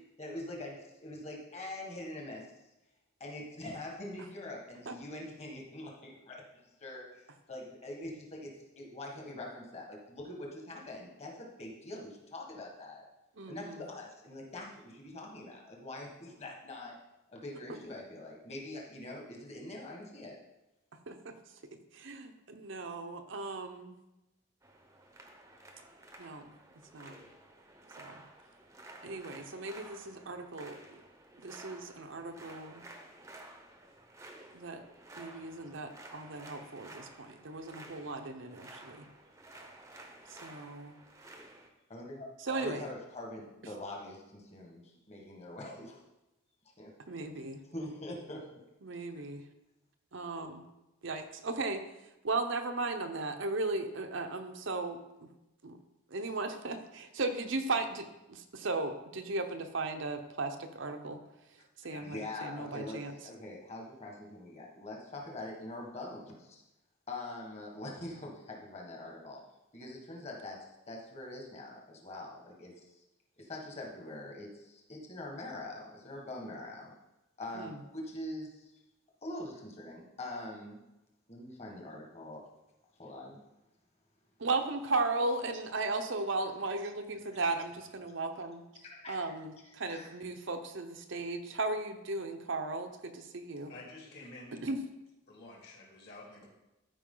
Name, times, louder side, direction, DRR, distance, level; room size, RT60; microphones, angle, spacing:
voice 1, 0.2-2.5 3.2-8.5 8.8-13.0 13.5-16.9 17.3-20.4 41.9-46.0 46.8-46.9 47.7-48.4 61.9-66.6 67.1-69.4 69.7-73.0 73.4-76.9 77.4-78.7 79.2-80.8 81.3-82.4 83.0-83.4 88.7-89.2 89.6-90.1, left 1 dB, 30° left, -1 dB, 1.6 m, -44 dB
voice 2, 13.4-13.8 21.1-21.3 21.9-24.0 26.2-26.5 26.9-27.1 28.0-28.2 29.0-30.7 31.4-32.8 34.5-34.8 35.1-39.1 40.3-41.0 42.5-42.9 47.1-47.6 48.8-49.4 50.1-50.6 51.0-51.8 52.2-55.3 55.6-55.8 56.1-61.2 61.8-63.1 77.6-77.8 84.4-88.6 89.1-93.7 94.6-94.8, right 3 dB, 60° right, 6 dB, 0.7 m, -36 dB
sound 1, 24.6-41.7, right 2 dB, 15° right, 0.7 m, -53 dB
voice 3, 93.7-94.6 95.3-96.5, left 2 dB, 50° left, -2 dB, 2.4 m, -50 dB
13.5 x 4.8 x 3.8 m, 0.96 s
head